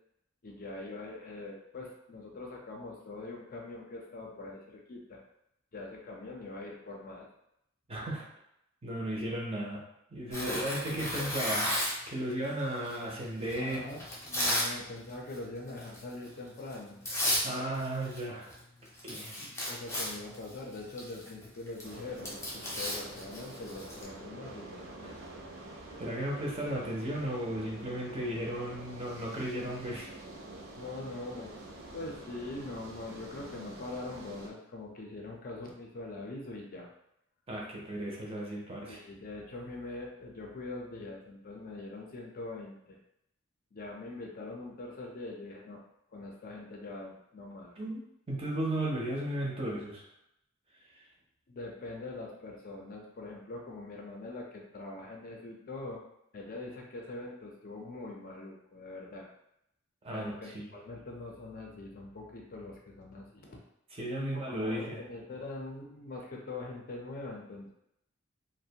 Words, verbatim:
y ya iba, eh, pues nosotros sacamos todo de un camión que estaba por ahí cerquita, ya ese camión iba a ir por más. No, no hicieron nada. Y esa gente que pensaba que los iban a ascender. No, no, pensaba que los iban a dejar salir temprano. Ah, ya. Sí. Eso es lo que iba a pasar. De hecho, desde el principio les dijeron que ¿será que no prestaron atención o simplemente dijeron no, no creyeron pues? No, no, pues sí, no, no, yo creo que no pararon bolas, como que hicieron caso omiso al aviso y ya. Ah, qué pereza es así, parce. Y de hecho a mí me, yo fui dos días, entonces me dieron ciento veinte. Ya me invitaron un tercer día y yo dije, no, con esta gente ya no más. Entonces vos no volverías a un evento de esos. Depende de las personas, por ejemplo, como mi hermana es la que trabaja en eso y todo, ella dice que ese evento estuvo muy maluco, de verdad. Pero Ah, que sí. normalmente no son así, son poquitos los que son así. Sí, ella misma lo Como dice. este eran más que todo gente nueva, entonces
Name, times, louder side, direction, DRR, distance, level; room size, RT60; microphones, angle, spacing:
voice 1, 0.4-5.2 5.7-7.3 10.3-11.3 13.5-17.0 19.3-25.2 30.8-31.5 31.9-36.9 38.9-43.0 43.7-45.8 46.1-47.8 51.5-56.0 56.3-59.3 60.1-63.6 64.2-67.7, left 2 dB, 45° left, 0 dB, 0.4 m, -43 dB
voice 2, 7.9-8.3 8.8-9.8 10.1-11.7 12.1-13.8 17.4-18.5 19.0-19.4 26.0-30.1 37.5-39.0 47.8-48.0 48.3-50.0 50.9-51.0 60.0-60.5 64.0-65.0, right 1 dB, 30° right, -3 dB, 0.5 m, -35 dB
Tearing, 10.3-12.1 12.8-14.7 15.0-15.4 15.8-16.0 16.7-16.8 17.1-17.5 17.7-18.3 18.5-18.6 18.9-24.0, left 1 dB, 15° left, 0.7 m, -33 dB
Int subway train, 21.8-34.5, right 2 dB, 75° right, 0.5 m, -47 dB
2.4 x 2.1 x 2.7 m, 0.80 s
head